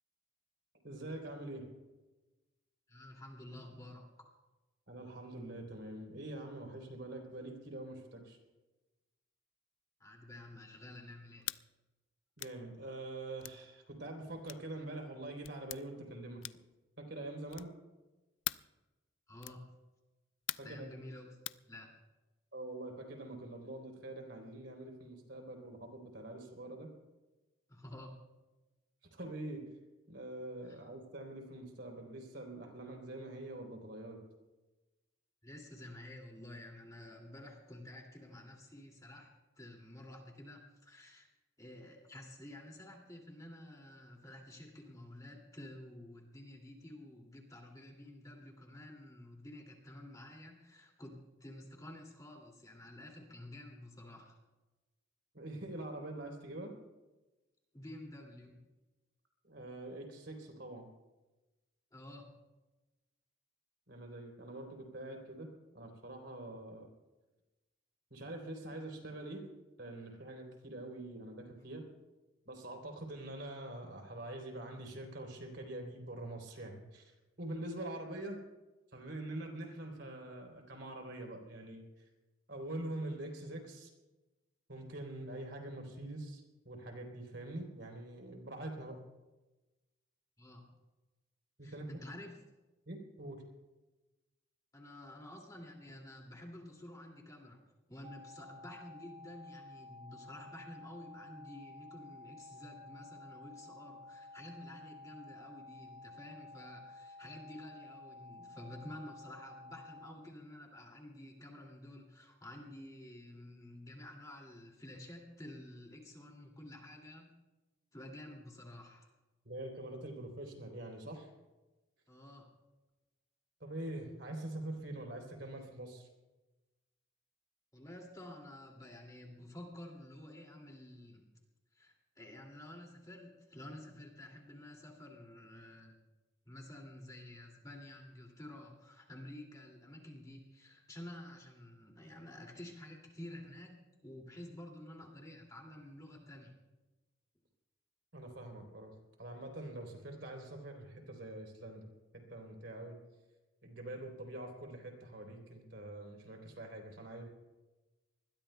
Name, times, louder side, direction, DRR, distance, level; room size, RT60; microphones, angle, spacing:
voice 1, 0.8-1.6 4.9-8.4 12.4-16.4 17.0-17.7 20.6-20.9 22.5-26.9 29.1-29.6 30.1-34.2 55.3-56.7 59.4-60.9 63.9-66.9 68.1-69.4 69.8-71.8 72.5-77.1 77.4-78.4 78.9-82.1 82.5-83.9 84.7-89.0 91.6-91.9 92.9-93.4 119.5-121.3 123.6-126.1 148.1-148.9 149.2-153.0 153.6-157.2, right 1 dB, 60° right, 2 dB, 3.7 m, -45 dB
voice 2, 2.9-4.3 10.0-11.5 19.3-19.7 20.6-21.4 21.6-22.0 27.7-28.2 30.6-30.8 35.4-39.3 39.6-41.3 41.6-54.4 57.7-58.6 61.9-62.4 90.4-90.8 91.6-92.4 94.7-97.6 97.9-117.3 117.9-119.1 122.1-122.5 127.7-131.3 131.7-136.0 136.5-146.5, left 1 dB, 15° left, 0 dB, 2.5 m, -51 dB
sound 1, 11.4-11.6 12.4-12.6 13.4-13.6 14.5-14.7 15.4-15.8 16.4-16.7 17.5-17.8 18.4-18.7 19.4-19.6 20.5-20.8 21.5-21.6, left 15 dB, 70° left, 0.4 m, -42 dB
sound 2, 98.0-110.2, left 2 dB, 35° right, 1.7 m, -53 dB
24.5 x 21.0 x 2.3 m, 1.1 s
head